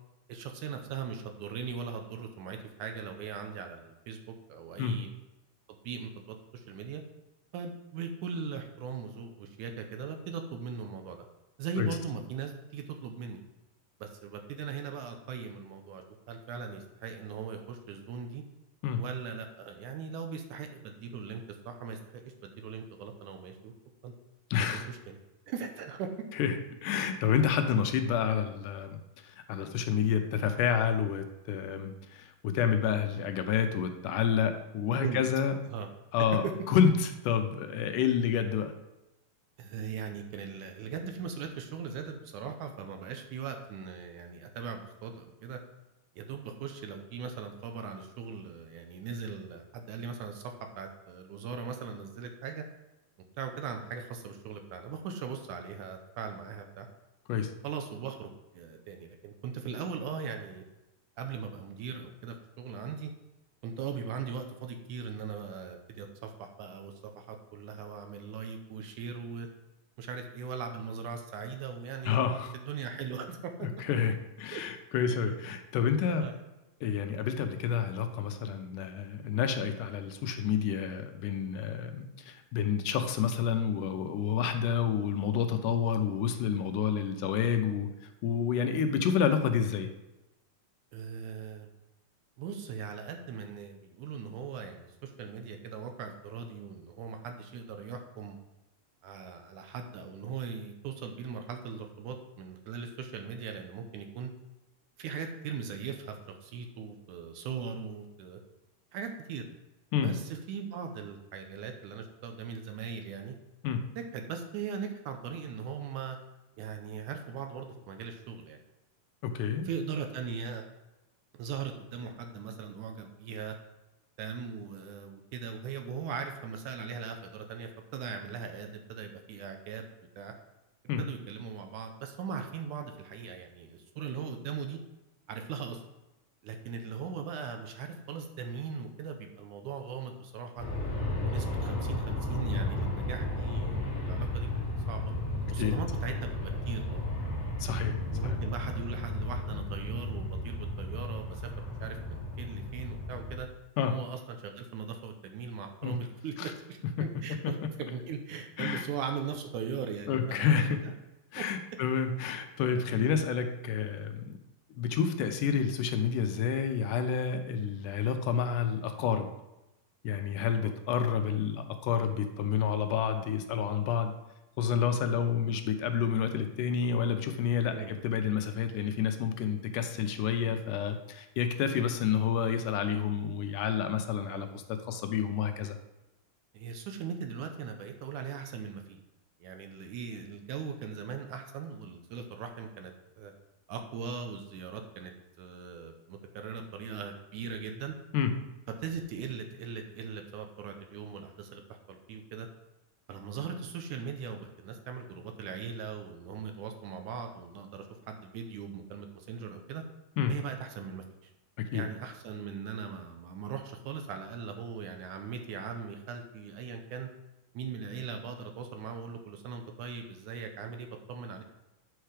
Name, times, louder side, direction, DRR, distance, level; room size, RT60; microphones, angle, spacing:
voice 1, 0.3-5.1 5.8-7.0 7.5-11.3 11.6-13.4 14.0-18.4 19.0-23.7 24.0-24.1 24.6-25.2 25.5-26.1 35.0-35.2 35.7-35.9 36.2-36.5 39.6-45.6 46.2-52.6 53.4-56.9 57.6-60.6 61.2-63.1 63.6-69.5 70.0-73.7 74.5-74.6 75.1-75.3 76.1-76.4 90.9-91.7 92.4-98.4 99.0-104.3 105.0-108.4 108.9-109.5 110.0-113.4 114.0-116.2 116.6-118.6 119.7-120.6 121.3-123.6 124.2-129.9 130.2-130.3 131.0-134.8 135.3-135.8 136.4-140.7 141.2-144.5 144.9-145.0 145.5-147.0 148.1-153.5 153.9-160.9 161.4-161.5 170.6-170.7 177.7-178.0 184.3-184.6 184.9-185.0 186.5-189.0 189.4-193.3 193.7-195.1 195.4-198.0 198.8-201.6 201.9-202.5 203.1-209.8 210.3-211.3 211.7-217.1 217.5-221.4, right 6 dB, 80° right, 5 dB, 2.1 m, -39 dB
voice 2, 24.5-24.9 26.4-35.5 36.1-38.7 57.3-57.5 72.1-72.5 73.6-76.3 76.8-87.9 88.2-89.9 109.9-110.1 113.6-113.8 119.2-119.7 130.9-131.0 145.6-145.8 147.6-148.0 148.2-148.4 153.8-154.0 155.8-156.0 156.4-156.5 158.6-158.9 160.1-160.8 161.3-164.4 164.7-169.3 170.0-174.1 174.6-185.8 198.1-198.3 210.2-210.3 211.7-211.9, left 7 dB, 80° left, 7 dB, 2.2 m, -29 dB
Aircraft, 140.6-153.4, left 1 dB, 30° left, 1.8 m, -33 dB
8.2 x 4.6 x 4.9 m, 0.99 s
omnidirectional pair, 3.7 m